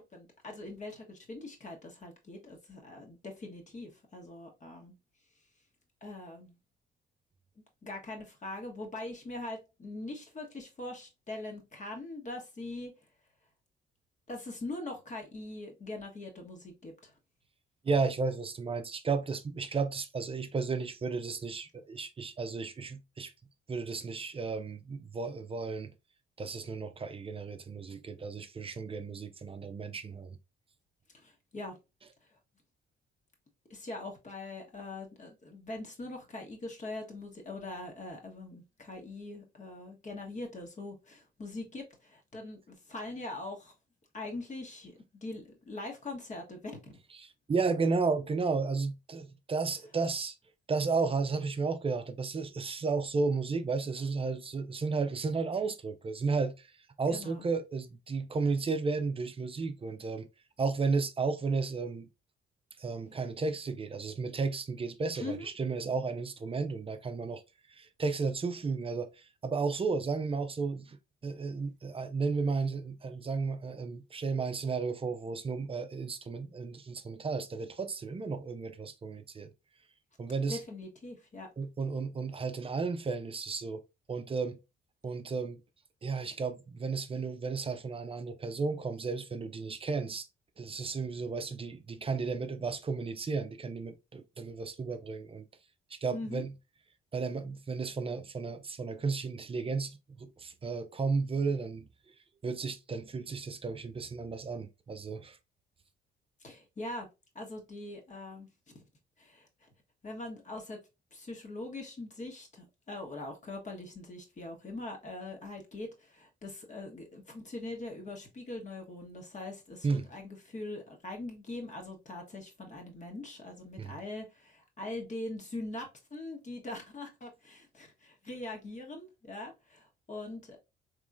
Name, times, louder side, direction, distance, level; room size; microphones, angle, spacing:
voice 1, 0.1-4.9 6.0-6.6 7.8-12.9 14.3-17.1 31.1-31.8 33.7-43.7 44.1-46.9 57.1-57.5 65.2-65.5 80.5-81.5 96.1-96.4 106.4-107.1 107.3-108.5 109.2-109.7 110.0-110.8 111.1-130.6, left 2 dB, 40° left, 1.2 m, -42 dB
voice 2, 17.8-23.3 23.7-25.9 26.4-30.4 47.2-50.4 50.7-56.7 57.0-60.3 60.6-62.1 62.8-67.4 67.7-71.0 71.2-79.5 80.2-80.6 81.6-83.8 84.1-84.6 85.0-85.6 86.0-90.3 90.6-95.5 95.9-96.5 97.1-101.9 102.4-105.4 119.8-120.1 123.8-124.0, right 4 dB, 30° right, 0.5 m, -33 dB
3.5 x 3.1 x 2.4 m
cardioid pair, 90°, 20 cm